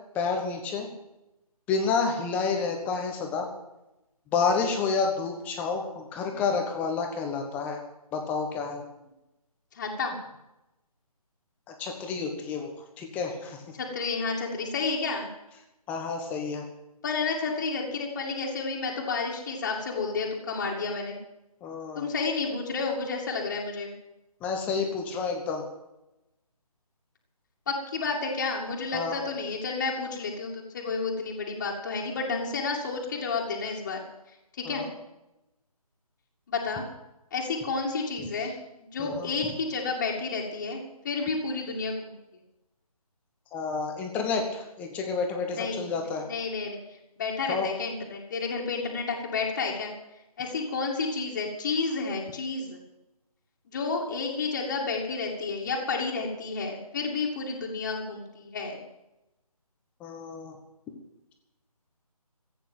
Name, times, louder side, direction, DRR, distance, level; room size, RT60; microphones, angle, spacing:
voice 1, 0.1-0.9 1.7-3.5 4.3-7.8 8.1-8.8 11.8-13.6 15.9-16.6 21.6-22.1 24.4-25.6 28.9-29.2 34.6-34.9 39.0-39.3 43.5-46.2 47.5-47.7 60.0-60.6, left 5 dB, 5° left, 3 dB, 1.3 m, -29 dB
voice 2, 9.7-10.2 13.8-15.3 17.0-21.2 22.0-23.9 27.7-34.0 34.6-34.8 36.5-36.9 37.3-42.1 45.5-45.9 46.2-46.8 47.2-49.9 50.4-52.8 53.7-58.8, left 4 dB, 30° left, -2 dB, 2.5 m, -31 dB
15.5 x 9.2 x 9.1 m, 0.93 s
figure-of-eight pair, 165°, 20 cm